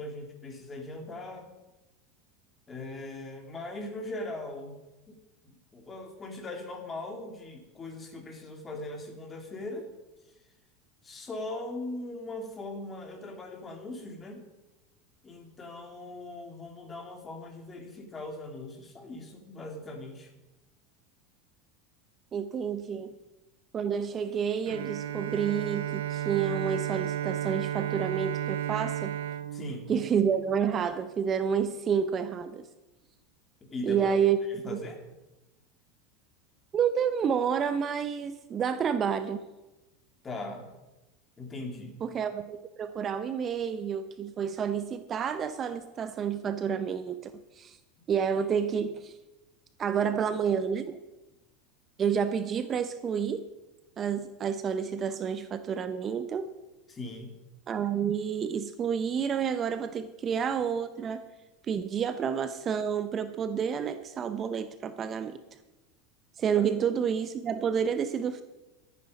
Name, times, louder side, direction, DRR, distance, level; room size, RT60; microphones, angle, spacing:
voice 1, 0.0-1.5 2.7-4.8 5.1-5.2 5.4-9.9 11.0-14.5 15.2-20.3 29.5-29.9 33.6-34.2 34.5-35.0 40.2-40.7 41.4-42.0 55.1-55.2 56.9-57.4 66.5-66.7, left 2 dB, 20° left, 4 dB, 2.4 m, -40 dB
voice 2, 22.3-23.1 23.7-29.2 29.9-32.7 33.8-34.4 34.6-34.8 36.7-39.4 42.0-47.8 48.1-49.2 49.8-51.0 52.0-53.4 54.0-56.5 57.7-61.2 61.7-65.4 66.4-68.4, right 7 dB, 30° right, 11 dB, 0.7 m, -29 dB
Bowed string instrument, 24.7-30.7, right 11 dB, 85° right, 0.6 m, -33 dB
13.0 x 9.3 x 5.2 m, 1.0 s
supercardioid pair, 120°, 0 cm